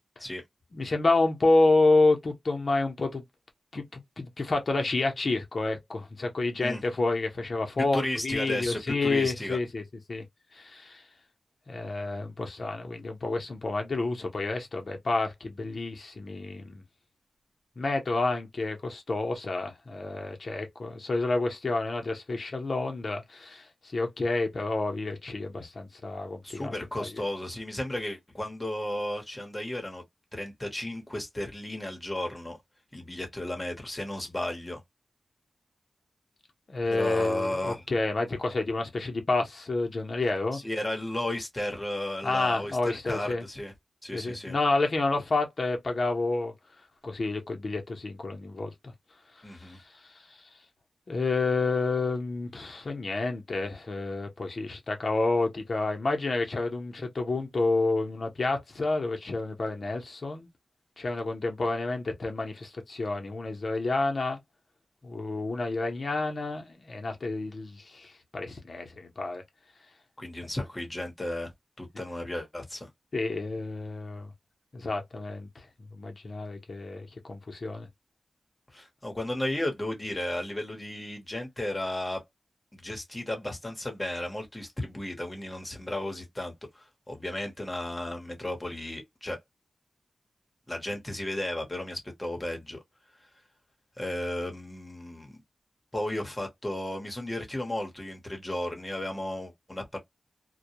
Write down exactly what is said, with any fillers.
sì. Mi sembrava un po' tutto ormai un po' tu- più, più- più fatto da sci a circo, ecco, un sacco di Mm. gente fuori che faceva Più foto, turistica video, adesso, è più sì, turistica. sì, sì, sì, sì. Eh, un po' strano, quindi un po' questo un po' mi ha deluso, poi il resto, vabbè, parchi bellissimi, metro anche costosa, eh, cioè ecco, solito la questione, no? Trasferisci a Londra, sì ok, però viverci è abbastanza complicato, Super immagino. costoso, sì, mi sembra che quando ci andai io erano trentacinque sterline al giorno il biglietto della metro, se non sbaglio. Eh, Era... ok, ma che cos'è, tipo una specie di pass giornaliero? Sì, era l'Oyster, eh, la Ah, Oyster Oyster, sì. Card, sì. Sì, Sì, sì, sì, sì. sì. No, alla fine non l'ho fatta e pagavo così quel biglietto singolo ogni volta. Mhm. Ehm, pff, e niente, eh, poi sì, città caotica. Immagina che c'era ad un certo punto in una piazza dove c'era, mi pare, Nelson, c'erano contemporaneamente tre manifestazioni, una israeliana, u- una iraniana e un'altra il- palestinese, mi pare. Quindi un sacco di gente tutta in una piazza. Sì, eh, esattamente. Immaginare che, che confusione. No, quando andai io, devo dire, a livello di gente era gestita abbastanza bene, era molto distribuita, quindi non sembrava così tanto. Ovviamente una metropoli, cioè la gente si vedeva, però mi aspettavo peggio. Ehm, Poi ho fatto, mi sono divertito molto io in tre giorni, avevamo un appartamento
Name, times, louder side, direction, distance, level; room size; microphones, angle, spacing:
voice 1, 0.7-3.2 3.7-9.8 10.1-10.2 10.5-11.0 11.7-16.8 17.8-23.7 23.9-27.1 36.7-40.6 42.2-43.4 44.1-46.5 47.0-48.9 49.6-49.8 51.1-60.5 61.0-64.4 65.0-69.4 73.1-74.3 74.7-75.7 76.0-77.9, left 3 dB, 60° left, 0.7 m, -29 dB
voice 2, 7.8-9.6 26.4-30.0 30.3-32.6 32.9-34.8 36.9-37.8 40.5-43.7 44.0-44.6 49.4-49.8 70.2-71.5 71.8-72.9 78.7-82.2 82.7-89.4 90.7-92.8 94.0-95.4 95.9-100.0, left 1 dB, 20° left, 1.0 m, -34 dB
2.3 x 2.2 x 2.8 m
wide cardioid pair, 70°, 0 cm